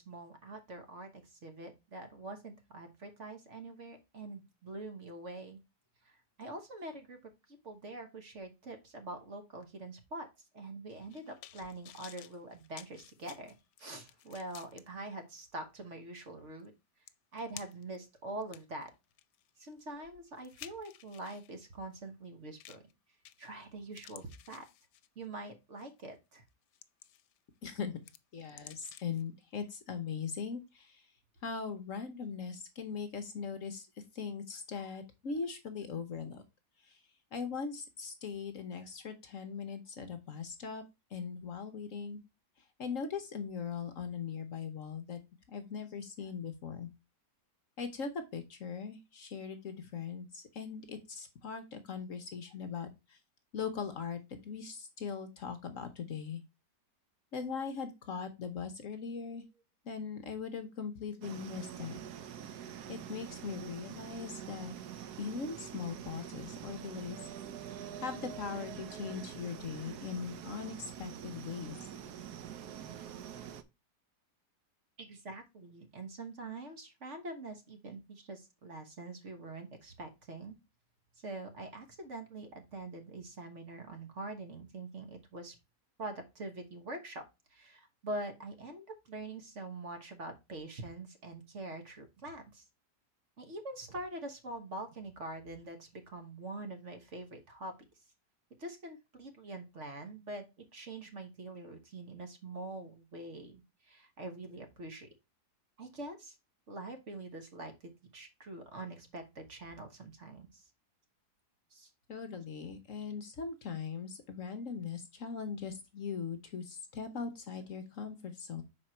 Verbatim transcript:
small outdoor art exhibit that wasn't advertised anywhere and it blew me away. I also met a group of people there who shared tips about local hidden spots, and we ended up planning other little adventures together. Well, if I had stuck to my usual route, I'd have missed all of that. Sometimes I feel like life is constantly whispering, try the usual path. You might like it. Yes, and it's amazing how randomness can make us notice things that we usually overlook. I once stayed an extra ten minutes at a bus stop, and while waiting, I noticed a mural on a nearby wall that I've never seen before. I took a picture, shared it with friends, and it sparked a conversation about local art that we still talk about today. If I had caught the bus earlier, then I would have completely missed them. It makes me realize that even small pauses or delays have the power to change your day in unexpected ways. Exactly. And sometimes randomness even teaches lessons we weren't expecting. So I accidentally attended a seminar on gardening thinking it was productivity workshop, but I ended up learning so much about patience and care through plants. I even started a small balcony garden that's become one of my favorite hobbies. It was completely unplanned, but it changed my daily routine in a small way I really appreciate. I guess life really does like to teach through unexpected channels sometimes. Totally. And sometimes randomness challenges you to step outside your comfort zone.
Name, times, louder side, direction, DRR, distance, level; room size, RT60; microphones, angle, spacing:
voice 1, 0.0-5.6 6.0-10.3 10.5-13.5 13.8-16.7 17.3-18.9 19.6-22.8 23.4-24.6 25.2-26.4 75.0-80.6 81.2-85.6 86.0-87.2 87.5-92.6 93.4-97.7 98.6-105.1 105.8-106.4 106.7-110.6 111.7-111.9, right 2 dB, 45° right, 6 dB, 1.5 m, -44 dB
sound 1, 10.9-14.8 15.4-15.5 16.7-16.8 17.1-18.0 18.4-21.5 22.6-22.9 23.3-23.7 23.9-25.3 25.8-26.0 26.5-27.4 27.7-29.2 29.5-29.6, left 12 dB, 80° left, 1.2 m, -53 dB
voice 2, 27.6-27.9 28.3-31.1 31.4-36.4 36.8-37.0 37.3-40.8 41.1-42.2 42.8-45.2 45.5-46.9 47.8-53.2 53.5-56.4 57.3-59.4 59.8-62.0 62.9-64.8 65.2-67.2 68.0-71.8 112.1-118.6, left 6 dB, 55° left, 9 dB, 1.1 m, -40 dB
sound 2, 61.2-73.6, right 9 dB, 70° right, 1.2 m, -45 dB
6.2 x 4.4 x 4.3 m, 0.24 s
omnidirectional pair, 1.8 m